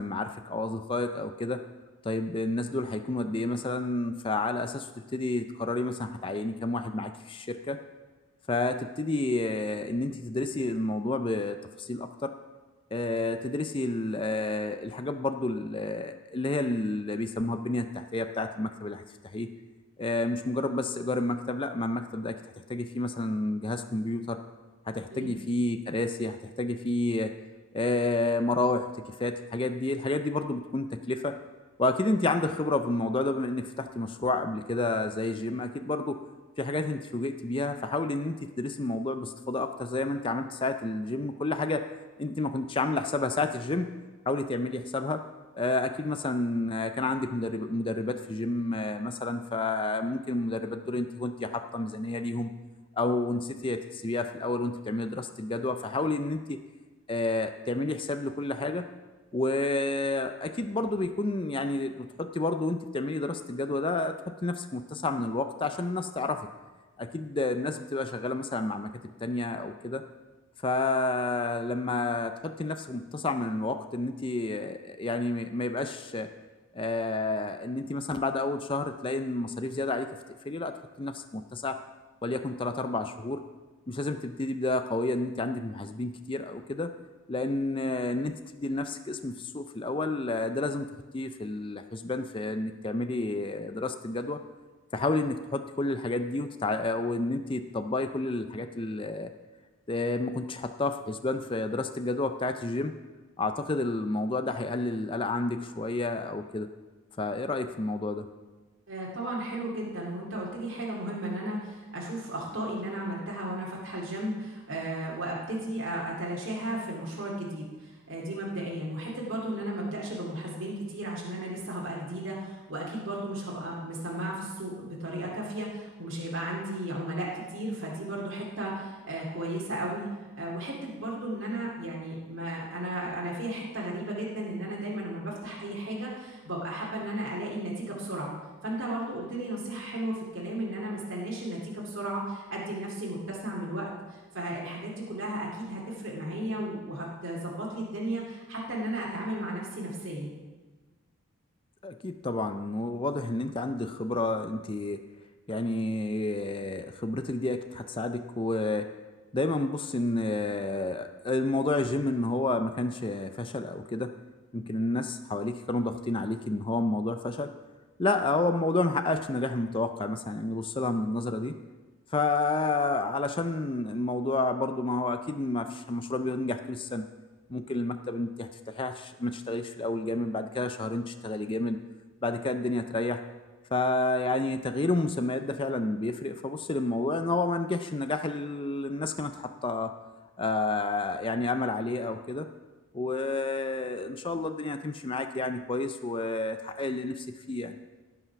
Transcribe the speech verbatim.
معارفك أو أصدقائك أو كده، طيب الناس دول هيكونوا قد إيه مثلًا، فعلى أساسه تبتدي تقرري مثلًا هتعيّني كام واحد معاكِ في الشركة، فتبتدي آه، إن أنتِ تدرسي الموضوع بتفاصيل أكتر، آآ تدرسي ال آآ الحاجات برضه ال آه، اللي هي اللي بيسموها البنية التحتية بتاعة المكتب اللي هتفتحيه، آآ مش مجرد بس إيجار المكتب، لأ، ما المكتب ده أكيد هتحتاجي فيه مثلًا جهاز كمبيوتر، هتحتاجي فيه كراسي، هتحتاجي فيه آآ مراوح وتكييفات، الحاجات دي الحاجات دي برضه بتكون تكلفة، وأكيد أنتِ عندِك خبرة في الموضوع ده بما إنِّك فتحتِ مشروع قبل كده زي الgym، أكيد برضه في حاجات أنتِ فوجئتِ بيها، فحاولي إن أنتِ تدرسي الموضوع باستفاضة أكتر زي ما أنتِ عملتِ ساعة الgym، كل حاجة أنتِ ما كنتيش عاملة حسابها ساعة الgym حاولي تعملي حسابها، آآ أكيد مثلًا آه، كان عندِك مدرب مدربات في الgym مثلًا، فممكن المدربات دول أنتِ كنتِ حاطة ميزانية ليهم أو نسيتِ تحسبيها في الأول وأنتِ بتعملي دراسة الجدوى، فحاولي إن أنتِ آآ تعملي حساب لكل حاجة، وأكيد برضه بيكون يعني بتحطّي برضه وأنتِ بتعملي دراسة الجدوى ده تحطّي لنفسِك متسع من الوقت عشان الناس تعرفِك، أكيد الناس بتبقى شغّالة مثلًا مع مكاتب تانية أو كده، فلمّا تحطّي لنفسِك متسع من الوقت إن أنتِ يعني م ما يبقاش آآ إن أنتِ مثلًا بعد أول شهر تلاقي إن المصاريف زيادة عليكِ فتقفلي، لأ، تحطّي لنفسِك متسع وليكن تلاتة، أربعة شهور، مش لازم تبتدي بداية قوية إن أنتِ عندِك محاسبين كتير أو كده، لإن إن أنتِ تبني لنفسِك اسم في السوق في الأول آه، ده لازم تحطيه في الحسبان في إنِّك تعملي دراسة الجدوى، فحاولي إنِّك تحطّي كل الحاجات دي وتتع وإن أنتِ تطبّقي كل الحاجات ال آآ ما كنتيش حاطاها في الحسبان في دراسة الجدوى بتاعة الgym، أعتقد الموضوع ده هيقلل القلق عندِك شوية أو كده، فإيه رأيِك في الموضوع ده؟ آآ طبعًا حلو جدًا، وأنت قُلت لي حاجة مهمة، إن أنا أشوف أخطائي اللي أنا عملتها وأنا فاتحة الgym، آآ وأبتدي أ أتلاشاها في المشروع الجديد، آآ دي مبدئيًا. وحتّة برضه إن أنا ما أبدأش بمحاسبين كتير عشان أنا لسه هابقى جديدة، وأكيد برضه مش هابقى مسمّعة في السوق بطريقة كافية، ومش هيبقى عندي عملاء كتير، فدي برضه حتّة آآ كويسة أوي. آآ وحتّة برضه إن أنا يعني ما أنا أنا فيّا حتّة غريبة جدًا، إن أنا دايمًا لمّا بافتح أي حاجة بابقى حابة إن أنا ألاقي النتيجة بسرعة. فأنت برضه قُلت لي نصيحة حلوة في الكلام، إن أنا ما استناش النتيجة بسرعة، أدّي لنفسي متسع من الوقت، فالحاجات دي كلها أكيد هتفرق معايا وهتضبّط لي الدنيا، حتى إن أنا أتعامل مع نفسي نفسيًا. أكيد طبعًا، وواضح إن أنتِ عندِك خبرة، أنتِ يعني خبرتِك دي أكيد هتساعدِك، ودايمًا بُصّي إن الموضوع الgym إن هو ما كانش فشل أو كده، يمكن الناس حواليكِ كانوا ضاغطين عليكِ إن هو الموضوع فشل، لأ، هو الموضوع ما حققش النجاح المتوقع مثلًا، يعني نبُص لها من النظرة دي، فعلشان الموضوع برضه ما هو أكيد ما فيش مشروع بينجح طول السنة، ممكن المكتب اللي أنتِ هتفتحيه هتش ما تشتغليش في الأول جامد، بعد كده شهرين تشتغلي جامد، بعد كده الدنيا تريّح، فيعني تغيير المسميات ده فعلًا بيفرق، فبُصّي للموضوع إن هو ما نجحش النجاح اللي الناس كانت حاطة آآ يعني أمل عليه أو كده، وإن شاء الله الدنيا هتمشي معاكِ يعني كويس وتحققي اللي نِفْسِك فيه يعني.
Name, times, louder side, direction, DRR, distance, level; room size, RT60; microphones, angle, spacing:
voice 1, 0.0-1.6 2.0-7.8 8.5-12.4 12.9-19.5 20.0-22.4 22.7-24.4 24.9-27.3 27.7-31.4 31.8-36.2 36.6-41.9 42.2-43.9 44.3-45.2 45.5-52.5 53.0-56.6 57.1-58.9 59.3-66.5 67.0-68.9 69.2-70.0 70.6-76.3 76.7-80.2 80.5-81.8 82.2-83.4 83.9-86.9 87.3-90.9 91.1-94.4 94.9-99.3 99.9-102.9 103.4-106.7 107.2-108.3 151.8-155.0 155.5-158.9 159.3-164.1 164.5-167.5 168.0-171.5 172.1-177.0 177.5-181.8 182.2-183.2 183.7-189.9 190.4-192.5 192.9-197.7, left 2 dB, 25° left, 8 dB, 0.5 m, -30 dB
voice 2, 108.9-130.1 130.4-138.3 138.6-150.3, right 1 dB, 70° right, -4 dB, 2.4 m, -34 dB
17.0 x 5.7 x 5.9 m, 1.3 s
head